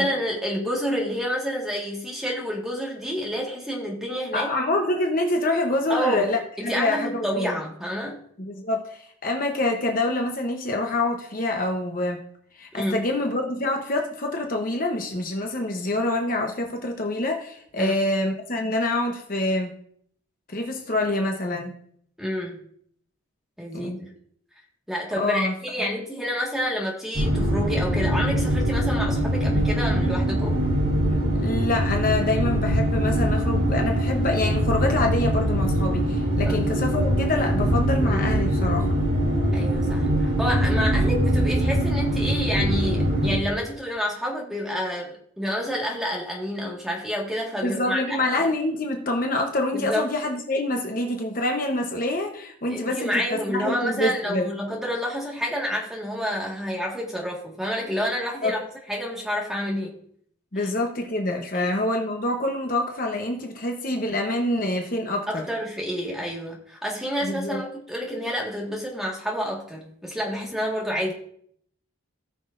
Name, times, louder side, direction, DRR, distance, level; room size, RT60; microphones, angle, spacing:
voice 1, 0.0-4.5 5.9-6.3 6.6-8.2 12.7-13.0 17.8-17.9 22.2-22.6 23.6-24.1 24.9-30.6 36.5-36.6 39.5-48.4 49.7-50.1 52.7-58.6 58.9-59.9 61.5-61.7 65.3-71.1, equal, ahead, -2 dB, 1.8 m, -29 dB
voice 2, 4.3-7.6 8.4-12.2 12.5-19.8 20.5-21.7 23.7-24.0 25.1-25.9 31.3-38.9 47.6-54.5 58.4-58.5 60.5-65.5 67.2-67.6, left 2 dB, 40° left, 2 dB, 1.0 m, -26 dB
sound 1, 27.1-43.3, equal, 60° right, 4.5 m, -23 dB
18.0 x 6.2 x 2.6 m, 0.64 s
head